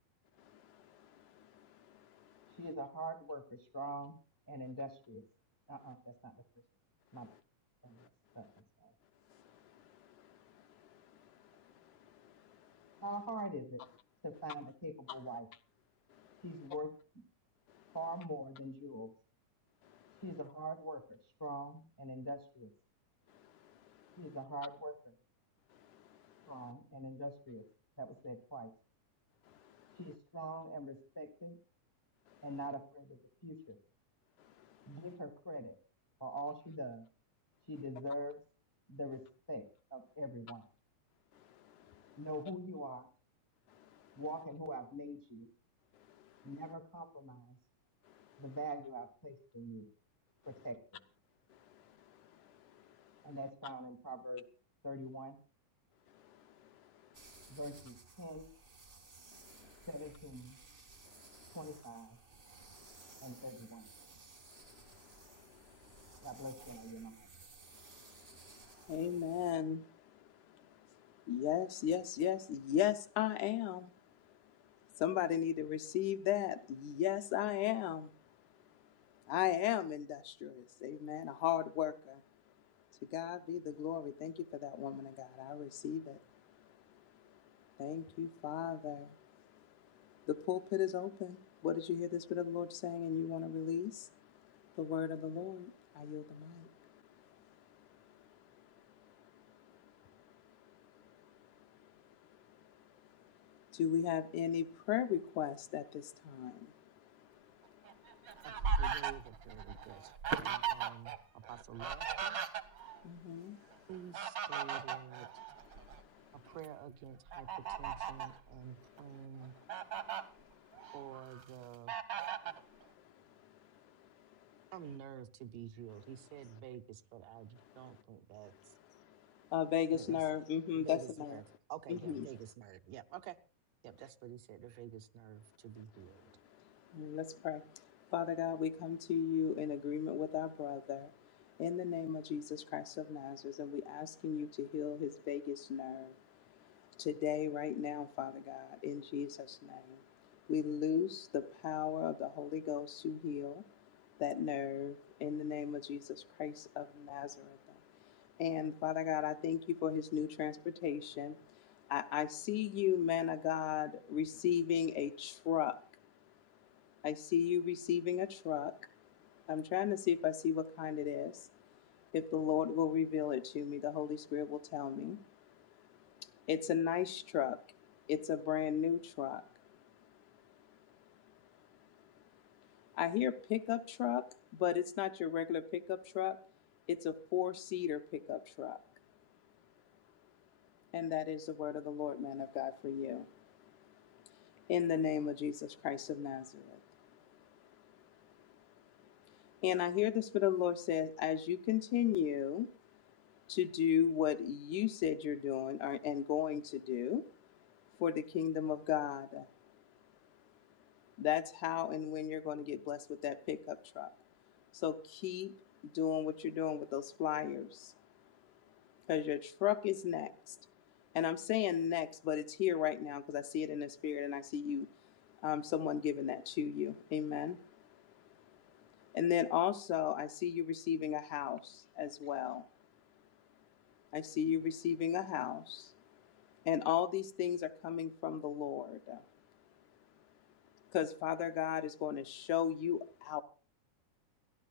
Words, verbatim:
She is a hard worker, strong and industrious. Uh-uh, that's not the first one. My How hard is it to find a capable wife? She's worth far more than jewels. She's a hard worker, strong and industrious. She's a hard worker, strong and industrious. That was said twice. She is strong and respected and not afraid of the future. Give her credit for all she does. She deserves the respect of everyone. Know who you are. Walk in who I've made you. Never compromise the value I've placed in you. Protect it. And that's found in Proverbs thirty-one, verses ten, seventeen, twenty-five, and thirty-one. God bless you, my heart. Amen. Yes, yes, yes, yes, I am. Somebody need to receive that. Yes, I am. I am industrious. Amen. A hard worker. To God be the glory. Thank you for that, woman of God. I receive it. Thank you, Father. The pulpit is open. What did you hear the Spirit of the Lord saying and you want to release the word of the Lord? I yield the mic. Do we have any prayer requests at this time? There is a prayer request from um, Apostle Lester. Mm-hmm. Please stated a prayer against hypertension and praying for the some nerve to be healed. He said vagus, but I don't think that's uh, vagus nerve. Mm-hmm. Vagus that's a nerve. nerve. Okay, mm-hmm. yeah, vagus nerve. Yep. Okay. Yep, that's what he said. The vagus nerve to be healed. Let's pray. Father God, we come to you in agreement with our brother in the name of Jesus Christ of Nazareth, and we asking you to heal his vagus nerve today, right now, Father God, in Jesus' name. We loose the power of the Holy Ghost to heal that nerve in the name of Jesus Christ of Nazareth. And Father God, I thank you for his new transportation. I, I see you, man of God, receiving a truck. I see you receiving a truck. I'm trying to see if I see what kind it is. If the Lord will reveal it to me, the Holy Spirit will tell me. It's a nice truck. It's a brand new truck. I hear pickup truck, but it's not your regular pickup truck. It's a four-seater pickup truck. And that is the word of the Lord, man of God, for you. In the name of Jesus Christ of Nazareth. And I hear the Spirit of the Lord says, as you continue to do what you said you're doing or, and going to do for the kingdom of God, that's how and when you're going to get blessed with that pickup truck. So keep doing what you're doing with those flyers, because your truck is next. And I'm saying next, but it's here right now because I see it in the spirit and I see you, um, someone giving that to you. Amen. And then also I see you receiving a house as well. I see you receiving a house. And all these things are coming from the Lord. Because Father God is going to show you out.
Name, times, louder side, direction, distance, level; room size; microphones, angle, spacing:
voice 1, 2.5-4.1 4.5-5.2 5.7-6.3 7.1-7.3 7.8-8.1 8.3-8.4 8.8-8.9 13.0-13.8 14.2-15.5 16.4-17.2 17.9-19.1 20.2-22.7 24.2-25.1 26.5-27.6 28.0-28.7 30.0-31.6 32.4-33.8 34.9-35.7 36.2-37.0 37.7-38.4 38.9-39.2 39.5-39.6 39.9-40.7 42.2-43.1 44.1-45.5 46.4-47.6 48.4-49.9 50.4-51.0 53.2-54.4 54.8-55.4 57.5-58.5 59.9-60.6 61.5-62.2 63.2-63.9 66.2-67.3, right 1 dB, 40° left, 0.3 m, -43 dB
voice 2, 41.8-42.2 56.2-56.4 65.4-65.5 68.9-69.9 70.2-70.3 70.9-71.0 71.3-73.9 75.0-78.1 79.3-82.2 83.1-86.2 87.8-89.2 90.2-94.1 94.7-96.9 99.1-99.5 99.8-99.9 101.0-101.1 103.7-106.8 108.2-108.3 113.0-113.6 115.7-116.3 120.4-120.5 120.8-120.9 129.5-131.4 131.9-132.3 136.9-141.1 141.6-146.2 146.6-150.0 150.5-153.6 154.2-165.8 167.0-168.9 169.5-171.5 172.1-175.2 176.2-177.6 178.1-179.4 179.7-179.8 182.9-186.4 186.9-188.8 190.9-193.4 194.3-196.8 199.3-199.4 199.6-202.7 203.5-207.2 208.0-209.5 211.2-214.1 214.7-215.5 215.9-217.9 219.1-220.6 221.1-224.9 225.4-227.8 229.1-232.7 234.1-235.9 236.6-239.3 240.9-243.4, left 10 dB, 75° left, 2.1 m, -35 dB
sound 1, 57.1-69.5, right 3 dB, 40° right, 0.8 m, -58 dB
Fowl, 107.8-111.2 111.4-113.0 113.9-116.0 116.5-116.7 117.3-118.4 119.0-119.1 119.4-120.2 120.7-121.4 121.9-122.6, right 7 dB, 60° right, 1.1 m, -38 dB
voice 3, 108.4-112.4 113.9-115.3 116.3-119.5 120.9-122.0 124.7-128.7 129.9-130.2 130.7-131.4 131.7-133.4 133.8-136.3, right 10 dB, 85° right, 2.3 m, -50 dB
28.5 x 11.5 x 2.4 m
omnidirectional pair, 3.6 m